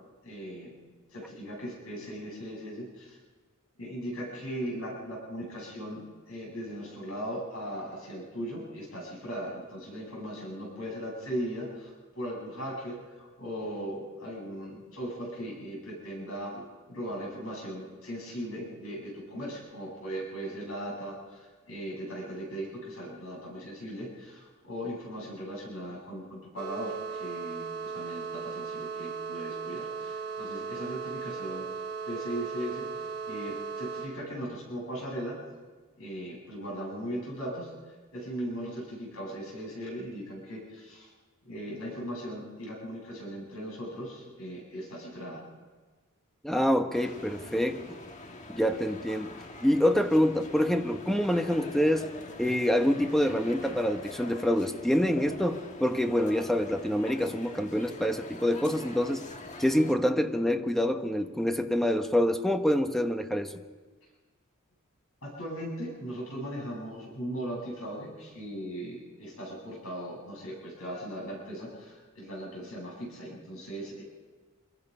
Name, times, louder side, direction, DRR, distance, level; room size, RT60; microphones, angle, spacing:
voice 1, 0.2-0.7 1.1-3.2 3.8-31.6 32.1-35.4 36.0-37.7 38.1-41.1 41.4-45.5 65.2-74.0, equal, 75° left, -2 dB, 7.7 m, -38 dB
sound 1, 26.6-34.1, right 5 dB, 45° right, 4.4 m, -37 dB
voice 2, 46.4-47.9 48.5-49.3 49.6-52.1 52.4-59.2 59.6-63.5, equal, ahead, 6 dB, 1.1 m, -26 dB
sound 2, 46.9-60.0, left 2 dB, 35° left, 1.5 m, -45 dB
26.5 x 22.5 x 5.5 m, 1.4 s
head